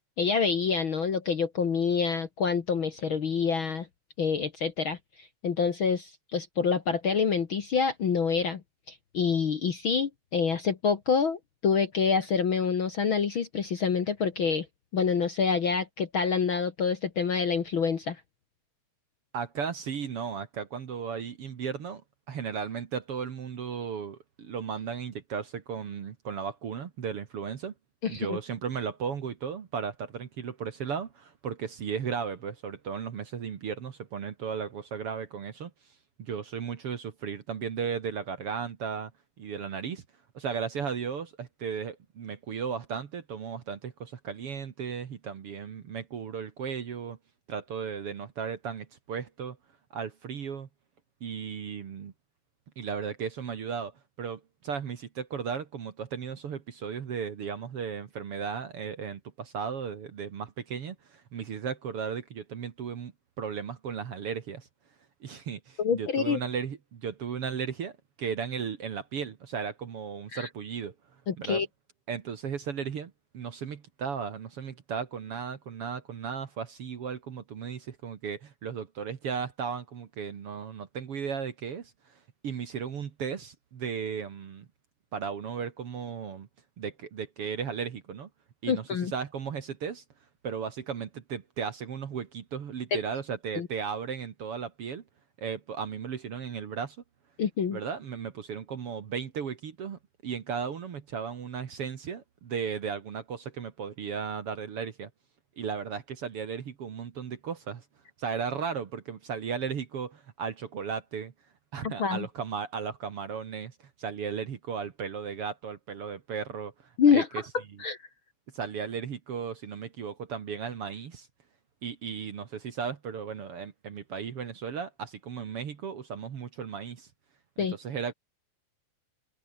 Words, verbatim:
Ella veía, ¿no? Lo que yo comía, cuánto me servía, eh, etcétera. Entonces, pues por la parte alimenticia no era. Y, y sí, eh, hace poco tuve que hacerme unos análisis precisamente porque, bueno, no sé allá qué tal han dado todo este tema de la influenza. Acá sí, no, acá cuando hay invierno, generalmente a todo el mundo lo mandan a inyectarse con, con la vacuna de la influenza. Yo siempre me la pongo y todo para estar tranquilo por ese lado, porque sí es grave, pues sobre todo en los meses de invierno se pone toda la cosa grave con eso. Yo soy mucho de sufrir también de, de la garganta y de la nariz. O sea, gracias a Dios, este, me cuido bastante, tomo bastantes cosas calientes y también me cubro el cuello. Trato de, de no estar tan expuesto al frío y, y la verdad que eso me ha ayudado. Pero, ¿sabes? Me hiciste acordar como tú has tenido esos episodios de, digamos, de enfermedad eh, en tu pasado, de, de más pequeña, me hiciste acordar de que yo también tuve mu- problemas con las alergias. Y ¿Cómo yo tuve crees? una alergia, yo tuve una alergia que era en el, en la piel, o sea, era como un sarpullido, ¿verdad? Ok. Entonces esa alergia no se me quitaba, no se me quitaba con nada, con nada, con nada. Fue así igual como tú me dices, como que los doctores ya estaban como que no, no tengo idea de qué es. Y me hicieron un test de mm, para uno ver cómo de, qué- de qué eres alérgico, ¿no? Y no sé si Ujú. sabes cómo es ese test, pero básicamente te, te hacen unos huequitos literal, o sea, te, te abren en toda la piel. Eh, po- a mí me lo hicieron en el brazo. Ujú. ¿Verdad? Me, me pusieron como veinte huequitos y en cada uno me echaban una esencia de, de alguna cosa que me podría dar alergia. Y la verdad es que salía alérgico a un montón de cosas. O sea, era raro porque salía alérgico al chocolate, a Ajá. los cama- a los camarones, salía alérgico al pelo de gato, al pelo de perro, No. eh, que sí, salía alérgico, si no me equivoco, también al maíz. Y, y no sé si sabes, pero bueno, en, en mi país, Venezuela, así como en México, usamos mucho el maíz. Sí. Entonces era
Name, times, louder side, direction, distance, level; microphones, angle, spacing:
voice 1, 0.2-3.9 4.2-8.6 8.9-14.6 14.9-18.2 28.0-28.4 65.8-66.4 70.3-70.5 71.3-71.7 88.7-89.1 92.9-93.0 93.5-93.7 97.4-97.8 111.8-112.3 117.0-117.3 117.8-118.0 127.6-127.7, left 6 dB, 45° left, 1.9 m, -27 dB
voice 2, 19.3-22.0 22.3-27.7 28.1-35.7 36.2-39.1 39.4-40.0 40.3-47.2 47.5-49.6 49.9-50.7 51.2-52.1 52.8-53.9 54.2-64.7 65.2-70.9 71.4-71.7 72.1-84.7 85.1-86.5 86.8-88.3 88.6-90.0 90.4-95.0 95.4-97.0 97.7-105.1 105.6-107.8 108.2-111.3 111.7-117.4 118.5-121.3 121.8-127.1 127.6-128.1, right 6 dB, 50° right, 2.2 m, -35 dB
omnidirectional pair, 3.8 m